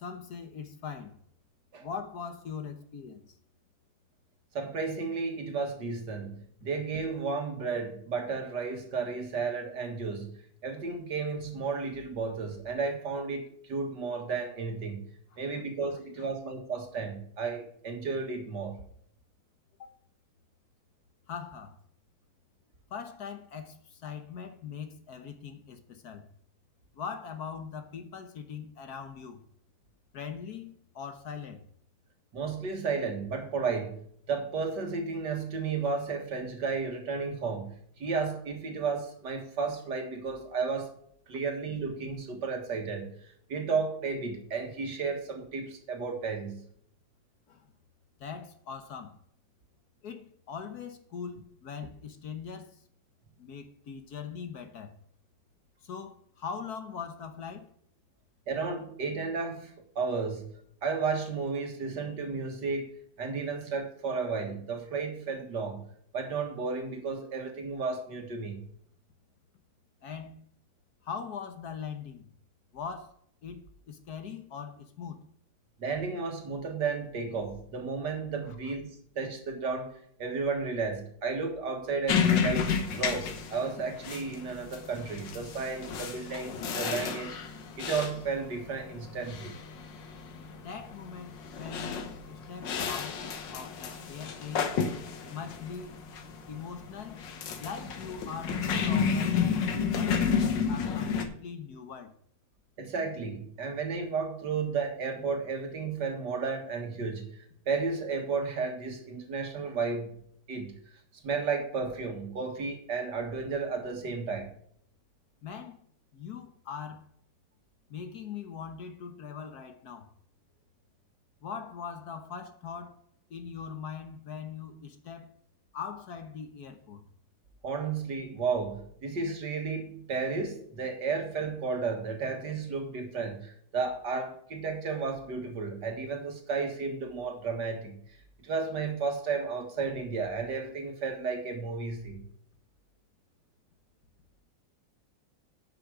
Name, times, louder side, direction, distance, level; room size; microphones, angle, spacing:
voice 1, 0.0-1.2 1.8-3.3 15.3-15.4 15.9-16.3 19.8-19.9 21.3-21.8 22.9-26.3 26.9-29.4 30.1-31.6 47.5-47.7 48.2-49.2 50.0-52.8 53.4-55.0 55.8-57.7 70.0-70.4 71.0-72.3 72.7-73.1 73.4-75.2 78.5-78.6 90.6-93.2 93.5-94.7 95.3-96.0 96.5-97.3 97.6-102.1 115.4-115.8 116.1-117.1 117.9-120.1 121.4-123.0 123.3-125.3 125.7-127.0, left 6 dB, 60° left, 1.4 m, -41 dB
voice 2, 4.5-15.0 15.4-18.8 32.3-41.0 41.3-43.1 43.5-46.6 58.5-60.5 60.8-62.9 63.2-65.8 66.1-68.6 75.8-89.5 102.8-110.1 110.5-114.5 127.6-142.2, right 4 dB, 65° right, 2.3 m, -33 dB
sound 1, 82.1-101.3, left 6 dB, 75° left, 1.8 m, -32 dB
10.5 x 6.1 x 4.9 m
omnidirectional pair, 2.0 m